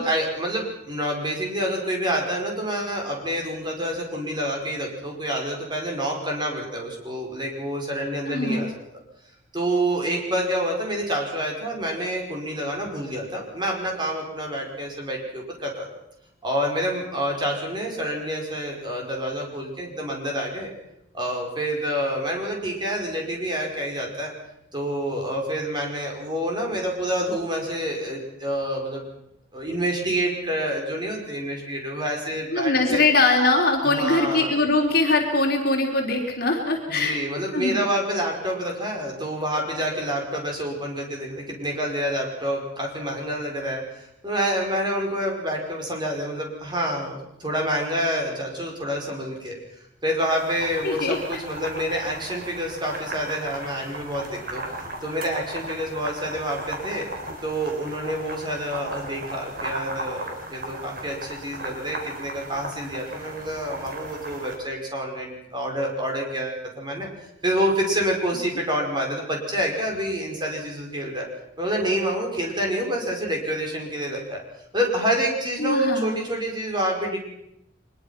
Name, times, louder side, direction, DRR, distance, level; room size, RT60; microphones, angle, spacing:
voice 1, 0.0-8.7 9.5-15.9 16.4-20.7 21.1-24.3 24.7-29.0 29.5-33.0 33.8-34.5 36.9-49.6 50.0-54.6 55.0-57.1 57.4-67.1 67.4-71.3 71.6-74.4 74.7-77.2, equal, 25° right, 1 dB, 5.4 m, -27 dB
voice 2, 8.2-8.6 32.5-37.2 37.5-37.8 50.8-51.2 51.9-52.0 75.6-76.1, left 2 dB, 55° left, 2 dB, 3.5 m, -22 dB
sound 1, 50.3-64.6, right 1 dB, 50° right, 4.3 m, -36 dB
24.0 x 22.0 x 5.9 m, 0.84 s
head